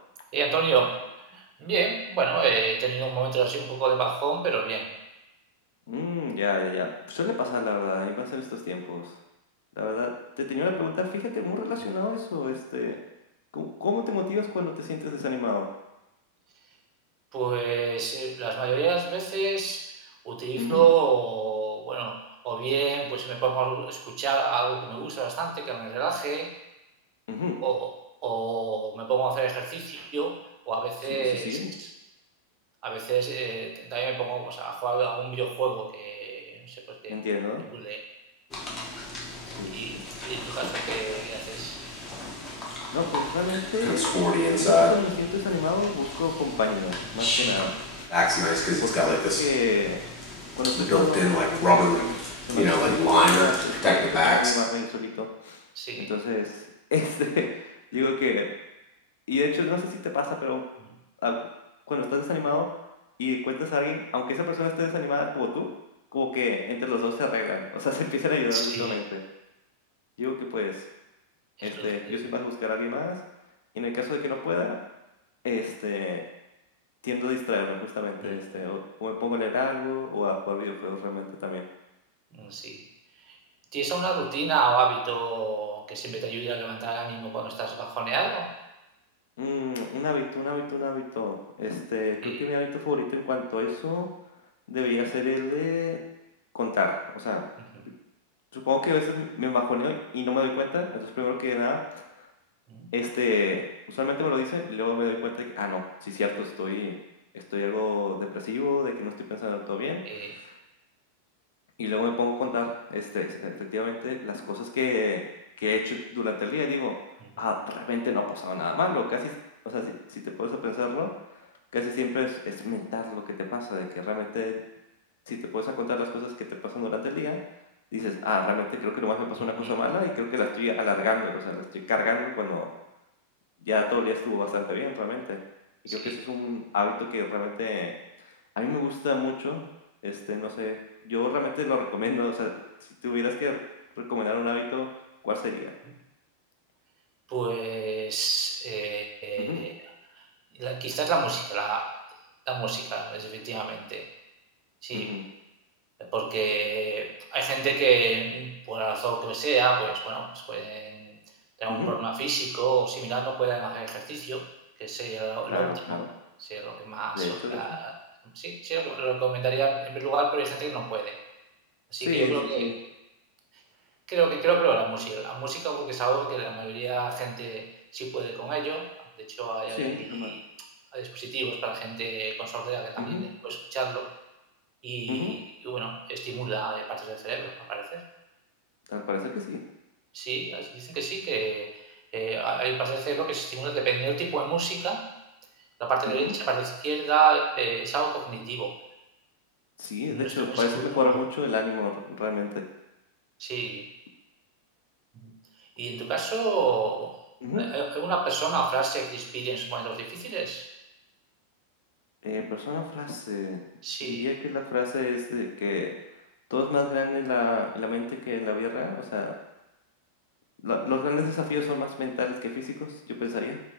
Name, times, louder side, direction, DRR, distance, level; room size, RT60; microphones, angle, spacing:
voice 1, 0.3-1.1 1.3-5.0 17.3-19.8 20.2-22.2 22.4-26.5 27.6-27.9 28.2-30.4 30.7-31.9 32.8-37.1 37.6-38.0 39.7-41.8 47.4-47.7 55.7-56.1 68.5-69.0 71.6-72.2 78.2-78.3 82.3-82.8 83.3-83.4 83.7-88.5 92.2-92.4 97.7-97.9 102.7-102.9 110.0-110.3 129.6-129.7 135.9-136.1 147.3-149.9 150.2-150.3 150.5-151.9 152.5-154.1 154.8-155.1 156.0-161.2 161.6-164.5 164.8-166.0 166.4-167.9 168.3-171.2 171.9-172.7 174.1-178.9 179.2-180.4 180.9-184.1 184.8-188.0 190.1-195.0 195.8-198.7 200.1-201.2 203.4-203.9 205.2-205.3 205.8-207.2 207.5-210.7 213.8-214.3, right 5 dB, 35° right, 2 dB, 0.5 m, -28 dB
voice 2, 5.9-9.2 9.8-13.0 13.5-15.7 20.6-20.9 27.3-27.6 31.2-31.7 37.1-37.6 39.5-40.0 42.9-48.1 48.8-50.0 50.6-55.6 56.0-58.5 59.3-60.6 61.2-61.4 61.9-62.8 63.2-65.7 66.1-69.2 70.2-70.9 71.6-73.2 73.7-74.8 75.4-76.2 77.0-81.6 89.4-94.1 94.7-96.0 96.5-97.4 98.5-102.0 102.9-106.9 107.3-110.5 111.8-115.3 115.6-116.9 117.4-119.3 119.7-121.1 121.7-123.2 123.5-124.6 125.3-126.3 126.6-127.4 127.9-132.7 133.6-135.4 135.9-137.9 138.6-139.7 140.0-140.8 141.0-142.5 143.0-143.6 144.0-144.9 145.2-145.7 149.4-149.6 154.9-155.2 161.7-161.9 165.5-166.1 167.1-167.8 172.0-172.7 179.7-180.3 183.0-183.2 185.1-185.3 188.9-189.6 196.1-196.3 199.8-202.6 207.4-207.7 212.2-213.6 214.0-215.9 216.5-219.3 220.6-223.6, left 4 dB, 60° left, 4 dB, 0.3 m, -29 dB
sound 1, 38.5-54.5, left 1 dB, 20° left, 0.6 m, -26 dB
3.7 x 2.0 x 3.0 m, 0.92 s
figure-of-eight pair, 90°, 0 cm